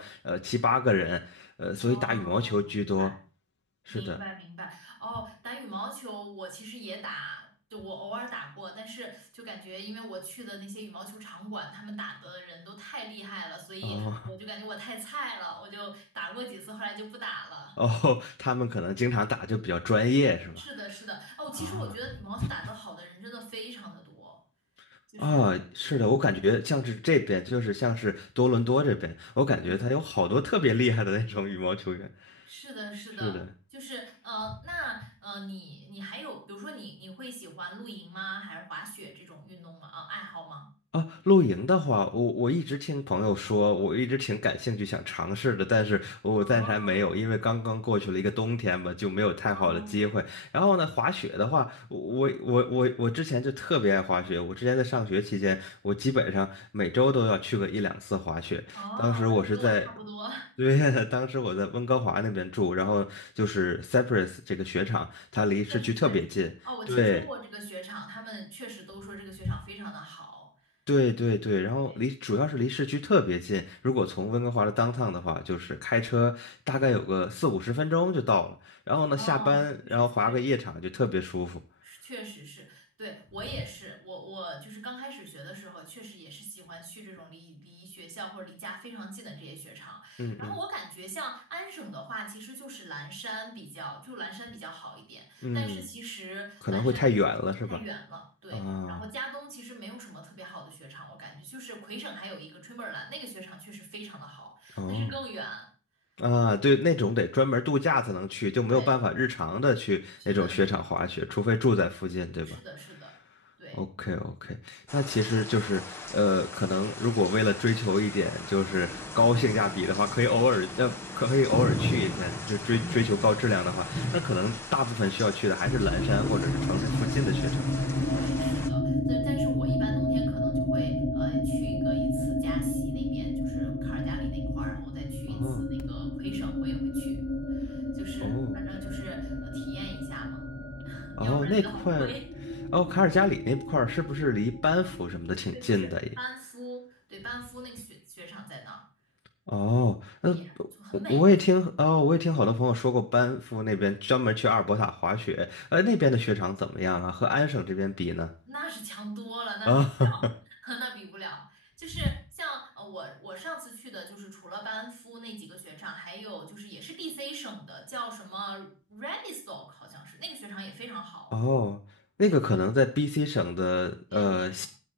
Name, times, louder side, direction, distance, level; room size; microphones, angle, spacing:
voice 1, 0.0-3.1 3.9-4.2 13.8-14.2 17.8-20.6 21.6-21.7 25.2-32.5 33.2-33.5 40.9-59.9 60.6-66.5 66.9-67.2 69.4-69.5 70.9-81.6 90.2-90.5 95.4-95.8 96.6-97.8 98.5-99.0 104.8-105.1 106.2-112.6 113.8-127.7 135.3-135.6 138.2-138.6 141.2-142.1 142.7-146.0 149.5-150.4 151.1-158.3 159.7-160.1 171.3-171.8 172.2-174.7, left 3 dB, 55° left, 0.8 m, -26 dB
voice 2, 1.8-3.2 3.9-17.7 20.6-24.4 25.1-25.5 29.5-29.8 32.5-33.4 33.7-40.7 46.4-47.2 49.4-50.1 58.7-60.5 65.7-66.3 66.6-70.5 71.8-72.0 79.1-80.4 81.8-97.2 97.7-105.6 108.6-108.9 110.2-110.9 112.4-113.1 113.6-113.8 128.0-137.2 137.5-140.4 140.8-142.3 145.5-148.9 150.2-151.2 158.4-160.3 160.6-171.3 172.2-172.4 174.1-174.7, right 2 dB, 85° right, 5.1 m, -41 dB
sound 1, 114.9-128.7, left 1 dB, 10° left, 1.0 m, -36 dB
sound 2, 125.6-145.5, left 1 dB, 40° left, 1.2 m, -31 dB
13.5 x 9.2 x 4.6 m
head